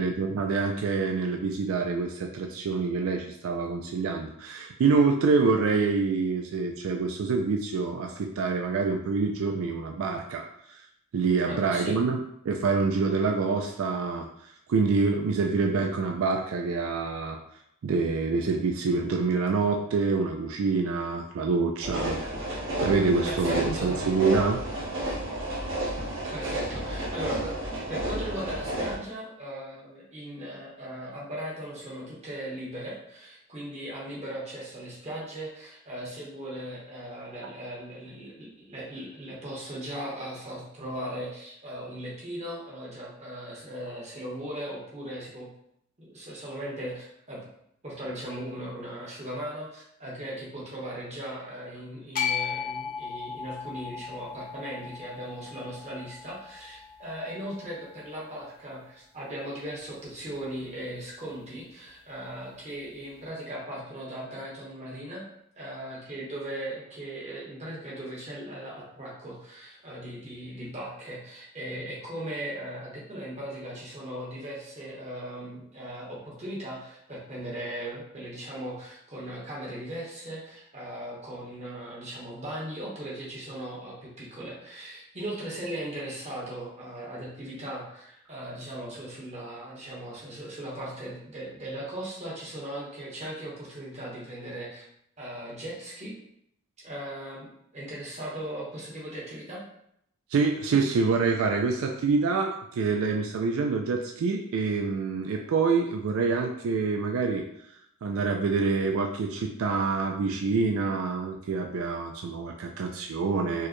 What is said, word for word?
tornate anche nel visitare queste attrazioni che lei ci stava consigliando. Inoltre vorrei, se c'è questo servizio, affittare magari un paio di giorni una barca lì a Ecco, sì. Brighton e fare un giro della costa, quindi mi servirebbe anche una barca che ha de- dei servizi per dormire la notte, una cucina, la doccia. Avete questo, questa Perfetto. possibilità? Perfetto. Allora, per quanto riguarda la spiaggia, eh, in, eh, a Brighton sono tutte libere, quindi ha libero accesso alle spiagge. Eh, se vuole, eh, le, le- le- le- le posso già eh, far trovare eh, un lettino, eh, già, eh, se se lo vuole, oppure si può se- solamente eh, portare, diciamo, una- un asciugamano eh, che, che può trovare già eh, in, in, eh, in alcuni, diciamo, appartamenti che abbiamo sulla nostra lista. Eh, inoltre per per la barca abbiamo diverse opzioni e sconti eh, che in pratica partono da Brighton Marina. eh, che dove, che in pratica è dove c'è l- l'attracco eh, di, di- di barche e, e come eh, ha detto lei, in pratica ci sono diverse ehm, eh, opportunità per prendere quelle, diciamo, con camere diverse, eh, con eh, diciamo bagni, oppure che ci sono eh, più piccole. Inoltre, se lei è interessato a- ad attività, eh, diciamo, su- sulla, diciamo, su- su- sulla parte de- della costa, ci sono anche, c'è anche opportunità di prendere eh, jet ski. Eh, è interessato a questo tipo di attività? Sì, sì, sì, vorrei fare questa attività che lei mi stava dicendo, jet ski, e, mm, e poi vorrei anche magari andare a vedere qualche città vicina che abbia insomma qualche attrazione,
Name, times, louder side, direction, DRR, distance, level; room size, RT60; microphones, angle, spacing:
voice 1, 0.0-10.8 11.1-12.2 12.5-14.3 14.7-17.4 17.8-22.2 22.8-24.6 100.3-107.4 108.0-113.7, right 4 dB, 80° right, 3 dB, 0.3 m, -26 dB
voice 2, 11.4-12.0 23.2-24.0 26.3-27.5 27.9-45.5 46.0-47.5 47.8-65.2 65.6-94.8 95.2-96.1 96.8-99.6, right 1 dB, 35° right, -5 dB, 1.1 m, -38 dB
sound 1, 21.8-29.0, right 1 dB, 60° right, 1.3 m, -31 dB
sound 2, 52.1-58.4, left 7 dB, 40° left, 0.7 m, -36 dB
4.5 x 2.2 x 3.0 m, 0.74 s
head